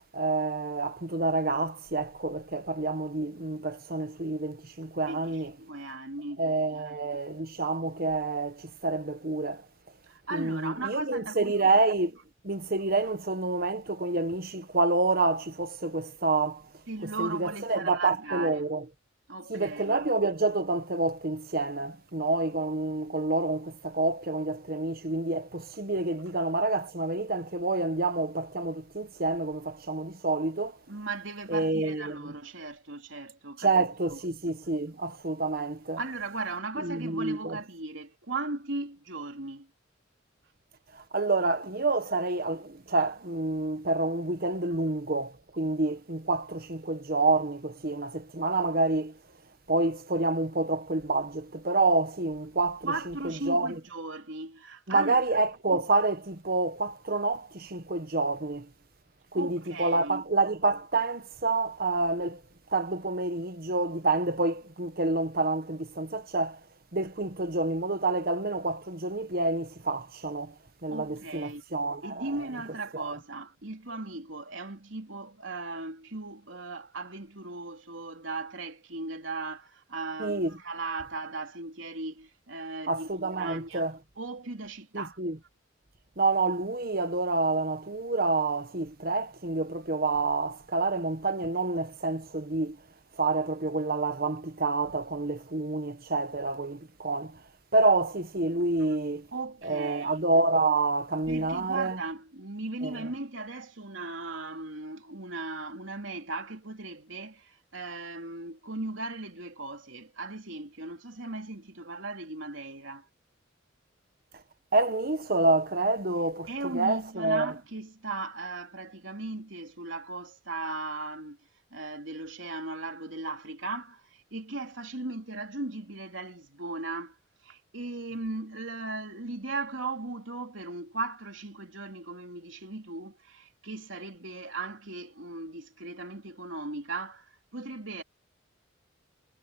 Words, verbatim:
ehm, appunto da ragazzi, ecco, perché parliamo di, mhmm, persone sui venticinque anni, venticinque anni, okay. ehm, diciamo che ci starebbe pure. Allora, Mm, una Io mi cosa da inserirei, consigliarti, mi inserirei in un secondo momento con gli amici qualora ci fosse questa, se questa loro indicazione volessero da parte allargare. loro. Sì, perché noi Ok. abbiamo viaggiato tante volte insieme, noi con, con loro, con questa coppia, con gli altri amici, quindi è possibile che dicano, ma ragazzi, ma venite anche voi, andiamo, partiamo tutti insieme come facciamo di solito. Ma deve partire da E loro, certo, certo, certo, capisco. sì, sì, sì, assolutamente. Allora, guarda, una cosa che Quindi volevo questo. capire, quanti giorni? Allora, io sarei, al- cioè, mh, per un weekend lungo, quindi un quattro cinque giorni, così, una settimana magari poi sforiamo un po' troppo il budget, però sì, un quattro cinque quattro cinque giorni, giorni. magari Allora, ecco, fare tipo quattro notti, cinque giorni, quindi ok. tipo la, pa- la ripartenza eh, nel tardo pomeriggio, dipende poi che lontananza, che distanza c'è, del quinto giorno, in modo tale che almeno quattro giorni pieni si facciano nella Ok, destinazione e dimmi eh, in un'altra questione. cosa, il tuo amico è un tipo eh, più eh, avventuroso da trekking, da eh, Sì, scalata, da sentieri eh, di montagna assolutamente. o più da Sì, città? sì. No, no, lui adora la natura, sì, il trekking, proprio va a scalare montagne non nel senso di fare proprio quella l'arrampicata con le funi, eccetera, con i picconi. Però sì, sì, lui Ok, eh, adora perché camminare. guarda, mi veniva in eh, mente adesso una, mm, una- una meta che potrebbe ehm, coniugare le due cose. Ad esempio, non so se hai mai sentito parlare di Madeira. È un'isola, credo, È un'isola portoghese. che sta eh, praticamente sulla costa mh, eh, dell'oceano a largo dell'Africa e che è facilmente raggiungibile da Lisbona. E mh, l- l'idea che ho avuto per un quattro cinque giorni, come mi dicevi tu, che sarebbe anche mh, discretamente economica, potrebbe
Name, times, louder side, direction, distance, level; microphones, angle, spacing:
voice 1, 0.1-5.5 6.4-9.7 10.3-12.2 12.4-16.6 17.0-18.8 19.5-30.8 31.5-32.3 33.6-36.0 36.8-37.6 40.9-49.1 49.7-53.8 54.9-58.7 59.3-62.4 62.7-66.6 66.9-70.5 70.8-72.4 72.9-73.1 80.2-80.5 82.9-84.0 84.9-85.4 86.2-92.8 93.2-97.4 97.7-99.3 99.6-102.0 102.8-103.1 114.7-117.5, right 3 dB, 50° right, 1.4 m, -28 dB
voice 2, 5.0-6.4 6.8-7.2 10.1-11.5 16.9-18.7 19.3-20.1 30.9-33.8 34.1-34.2 36.0-39.7 52.8-55.4 59.3-60.2 70.9-71.6 72.0-83.9 84.2-85.2 99.3-100.1 101.3-113.1 116.5-121.4 121.7-127.2 127.4-138.0, right 3 dB, 75° right, 3.4 m, -37 dB
head